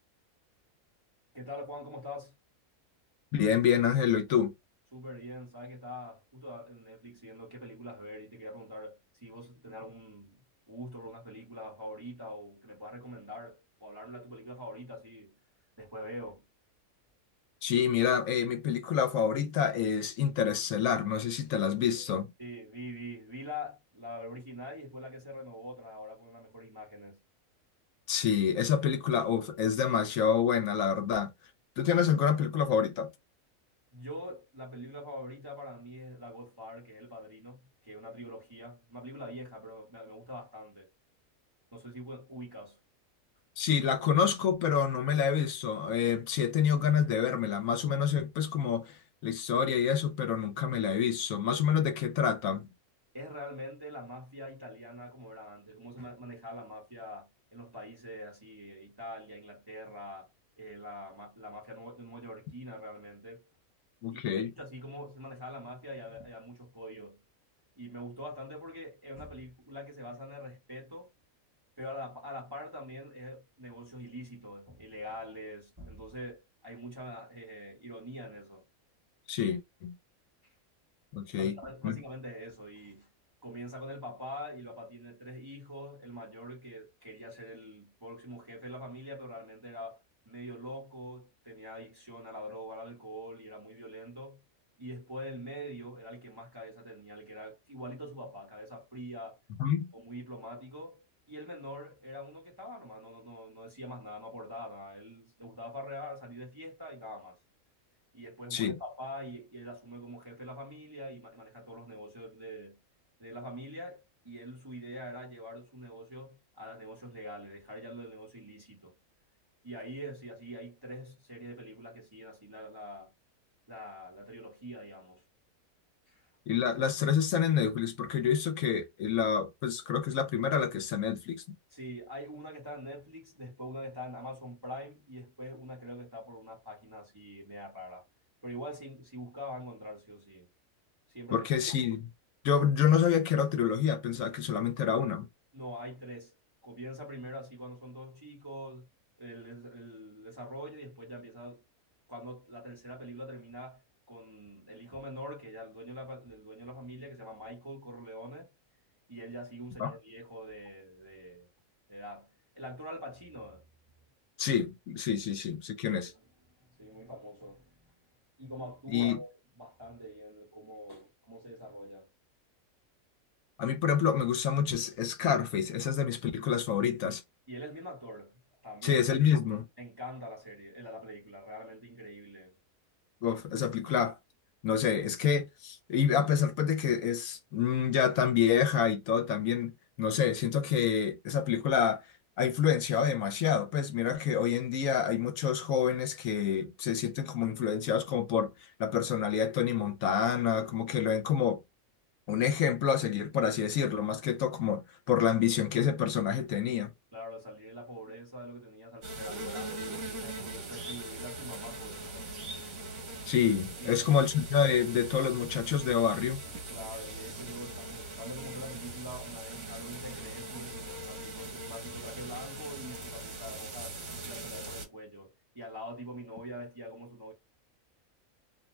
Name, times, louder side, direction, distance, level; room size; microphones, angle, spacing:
voice 1, 1.3-2.3 4.9-15.4 15.8-16.4 22.4-27.2 33.9-40.9 41.7-42.8 53.1-60.3 60.6-63.5 64.1-67.2 67.8-71.1 71.8-78.7 81.4-83.1 83.4-90.0 90.3-94.4 94.8-99.4 99.9-107.4 108.1-112.8 113.2-118.9 119.6-123.1 123.7-125.3 126.1-126.2 131.7-138.0 138.4-140.5 141.1-141.5 145.5-146.3 146.6-148.9 149.2-151.6 152.1-153.8 154.1-158.5 159.1-161.5 161.9-163.6 165.9-166.2 166.8-167.8 168.4-169.3 169.6-172.1 177.5-179.0 179.8-182.6 207.1-212.3 213.8-214.3 216.7-227.3, equal, 20° right, 0.9 m, -44 dB
voice 2, 3.3-4.5 17.6-22.3 28.1-31.3 31.8-33.1 43.6-52.7 64.0-64.5 79.3-79.9 81.1-81.6 81.8-82.0 99.6-99.9 108.5-108.7 126.5-131.4 141.3-142.1 142.4-145.3 159.8-159.9 164.4-166.1 168.9-169.2 173.6-177.2 178.8-179.7 183.2-184.2 184.6-189.7 190.0-192.0 192.4-198.5 198.8-201.6 202.3-204.8 205.1-206.9 213.3-216.4, left 8 dB, 70° left, 1.0 m, -28 dB
Wasp - Harassing left and right microphones, 209.0-224.9, right 2 dB, 60° right, 1.1 m, -41 dB
2.6 x 2.1 x 3.1 m
omnidirectional pair, 1.5 m